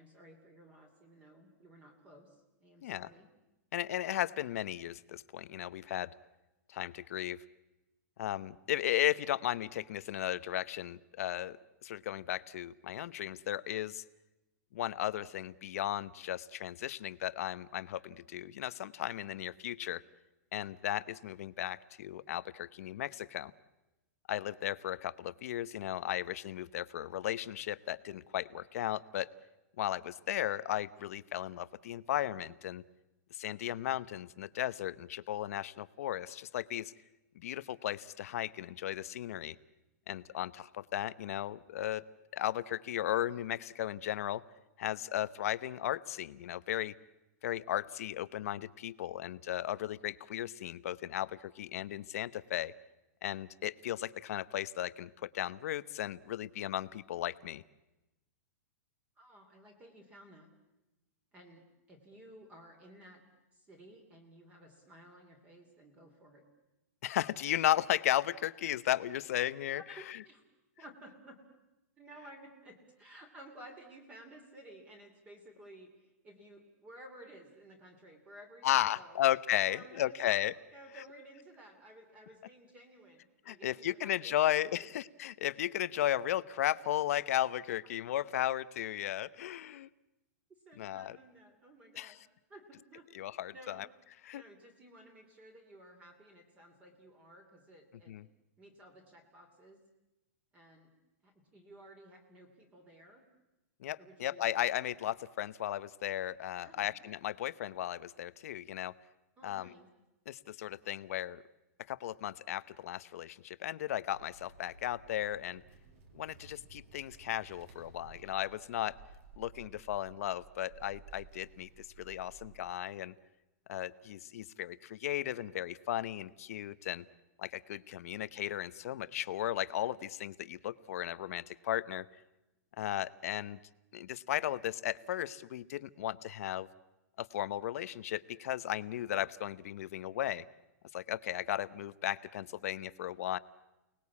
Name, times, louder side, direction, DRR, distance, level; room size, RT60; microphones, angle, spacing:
voice 1, 0.0-3.3 59.2-60.5 61.3-61.6 61.9-63.2 63.5-66.4 69.7-70.4 70.8-71.4 72.0-79.2 79.6-80.4 80.7-84.9 90.5-92.2 92.5-93.3 93.5-93.9 94.3-98.2 98.6-99.8 100.5-100.9 101.2-103.3 104.0-104.4 106.6-106.9 109.4-109.9, right 1 dB, 15° right, 5 dB, 2.7 m, -55 dB
voice 2, 3.7-6.1 6.7-7.4 8.2-14.0 14.7-20.0 20.5-23.5 24.3-29.3 29.8-32.8 33.3-36.9 37.3-39.6 40.1-42.0 42.3-44.4 44.8-46.9 47.4-52.7 53.2-57.6 67.0-70.2 78.6-80.5 83.5-89.9 90.8-91.2 92.0-92.1 93.1-93.9 94.2-94.4 98.1-98.2 103.8-108.9 109.4-109.7 110.3-111.4 111.9-115.6 116.1-119.0 119.4-123.1 123.7-127.0 127.4-132.0 132.8-133.6 133.9-136.7 137.2-140.5 140.9-143.4, left 12 dB, 60° left, 15 dB, 0.9 m, -35 dB
sound 1, 114.1-122.6, right 4 dB, 55° right, 6.2 m, -56 dB
29.0 x 19.5 x 8.5 m, 1.0 s
supercardioid pair, 165°, 9 cm